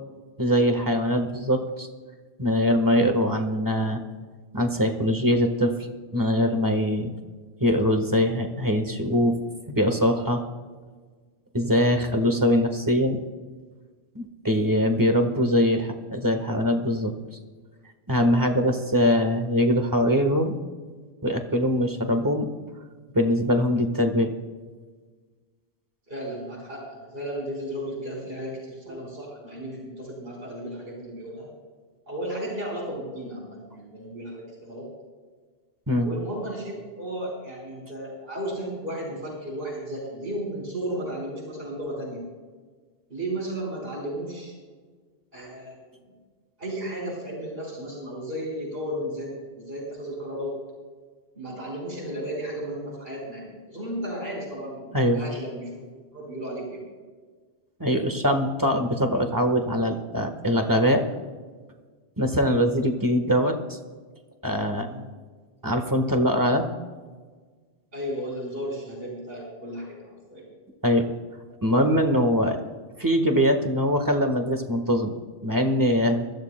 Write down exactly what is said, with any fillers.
زي الحيوانات بالظبط، من غير ما يقروا عن عن سيكولوجية الطفل، من غير ما ي- يقروا ازاي هي- هينشئوه في بيئة صالحة، ازاي هيخلوه سوي نفسيا. بي- بيربوا زي الح... زي الحيوانات بالظبط. أهم حاجة بس آه، يجدوا حواليهم ويأكلوهم ويشربوهم، بالنسبة لهم دي التربية. فعلا معاك حق، فعلا ديفيد روبرت قال في حاجات كتير فعلا صح، مع اني مش متفق معاه في اغلب الحاجات اللي بيقولها. اول حاجات ليها علاقه بالدين عامه، يعني لانه بيقول حاجات كتير غلط. مم. والمهم انا شايف إن هو يعني انت عاوز تنتج واحد مفكر واحد ذكي، ليه من صغره ما تعلموش مثلا لغه تانية؟ ليه مثلا ما تعلموش آه اي حاجه في علم النفس مثلا، او ازاي يطور من ذاته، ازاي يتخذ القرارات؟ ما تعلموش ان الاداء دي حاجه مهمه في حياتنا. يعني اظن انت عارف طبعا أيوة. الاهل لما بيشوفوا بيقولوا عليك ايه. أيوة، الشعب بط- بطبعه اتعود على ال- الغباء. مثلا الوزير الجديد دوت، آه عارفه انت اللي أقرع ده؟ ايوه، هو اللي مزور الشهادات بتاعت كل حاجه حرفيا. أيوة. المهم إنه في إيجابيات إن هو خلى المدارس منتظمة، مع إن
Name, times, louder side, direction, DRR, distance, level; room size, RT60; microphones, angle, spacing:
voice 1, 0.4-1.9 2.4-4.0 4.5-5.8 6.1-7.1 7.6-9.4 9.7-10.4 11.5-13.2 14.1-17.1 18.1-20.5 21.2-22.5 23.1-24.3 35.9-36.1 54.9-55.2 57.8-61.0 62.2-63.8 64.4-64.9 65.6-66.7 70.8-71.1 71.6-72.6 73.0-75.2 75.4-76.3, equal, 20° right, 5 dB, 1.3 m, -22 dB
voice 2, 26.1-31.5 32.1-34.9 35.9-42.2 43.1-44.5 45.3-45.8 46.6-50.6 51.3-55.8 56.1-56.8 64.8-65.1 67.9-70.5, right 1 dB, 65° right, -3 dB, 4.9 m, -34 dB
23.5 x 14.0 x 2.2 m, 1.5 s
omnidirectional pair, 1.1 m